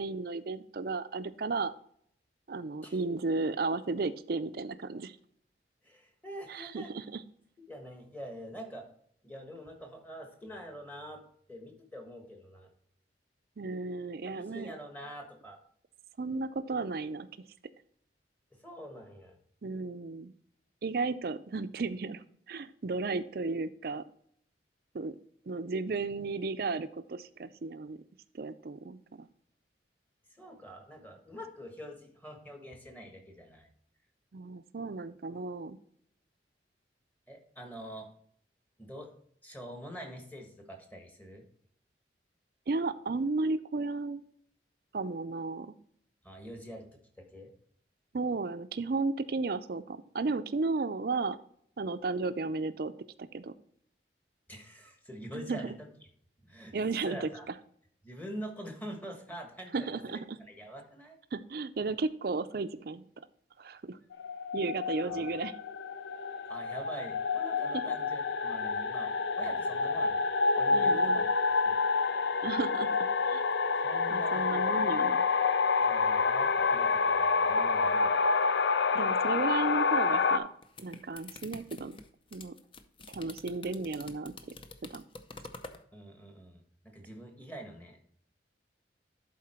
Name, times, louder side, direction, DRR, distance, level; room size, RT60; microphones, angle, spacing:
voice 1, 0.0-1.7 2.5-5.1 6.5-7.2 13.6-14.7 16.2-17.3 19.6-20.3 20.8-24.0 24.9-25.2 25.5-28.0 28.3-29.3 34.3-35.8 42.7-44.2 44.9-45.7 48.1-51.4 51.8-52.9 53.2-53.5 55.3-55.6 56.7-57.3 59.7-60.4 61.3-63.1 63.6-64.0 64.5-65.5 70.7-71.2 72.4-72.9 73.3-73.4 74.1-75.2 78.9-80.5 80.8-82.0 82.3-82.5 83.1-84.3 84.9-85.0, right 3 dB, 55° right, 12 dB, 0.5 m, -34 dB
voice 2, 5.8-6.9 7.7-8.9 9.2-11.2 11.5-12.7 14.2-15.6 18.5-19.4 30.4-33.7 37.3-38.1 38.8-39.1 39.4-41.4 46.2-47.5 54.5-55.9 56.4-56.8 57.0-57.5 58.0-61.2 64.2-64.3 65.0-65.3 66.5-70.2 70.6-71.8 73.8-74.5 75.8-78.2 85.9-88.0, equal, 10° left, 3 dB, 1.4 m, -45 dB
sound 1, 64.1-80.4, left 4 dB, 75° left, 0.5 m, -28 dB
sound 2, 80.4-85.8, left 3 dB, 30° left, 0.6 m, -48 dB
11.5 x 4.3 x 4.4 m, 0.66 s
head